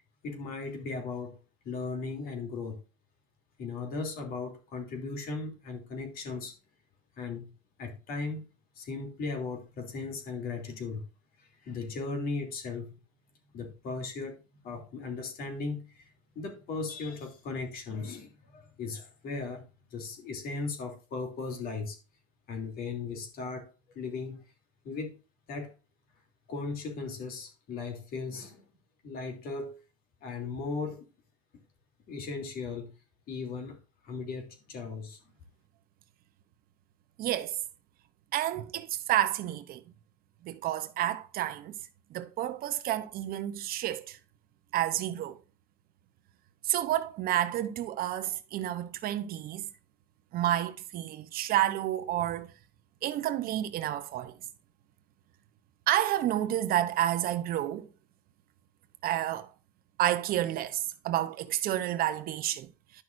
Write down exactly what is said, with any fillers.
It might be about learning and growth, in others about contribution and connections, and at times simply about presence and gratitude. The journey itself, the pursuit of understanding, the pursuit of connections is where the essence of purpose lies. And when we start living with that consequences, life feels lighter and more essential, even immediate chaos. Yes, and it's fascinating because at times the purpose can even shift as we grow. So, what mattered to us in our twenties might feel shallow or incomplete in our forties. I have noticed that as I grow, uh, I care less about external validation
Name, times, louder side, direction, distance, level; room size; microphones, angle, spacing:
voice 1, 0.2-1.4 1.6-2.8 3.6-6.5 7.2-7.5 7.8-8.4 8.8-11.0 11.6-12.9 13.5-16.1 16.3-19.6 19.9-22.0 22.5-23.7 23.9-24.4 24.8-25.1 25.5-25.7 26.5-28.6 29.0-29.8 30.2-31.1 32.1-32.9 33.3-33.8 34.0-35.2, left 4 dB, 50° left, 3.0 m, -37 dB
voice 2, 37.2-37.6 38.3-39.8 40.4-41.7 42.1-44.2 44.7-45.4 46.6-49.7 50.3-52.5 53.0-54.4 55.9-57.9 59.0-59.5 60.0-63.0, right 12 dB, 45° right, 0.8 m, -30 dB
11.0 x 6.1 x 2.6 m
supercardioid pair, 125°, 20 cm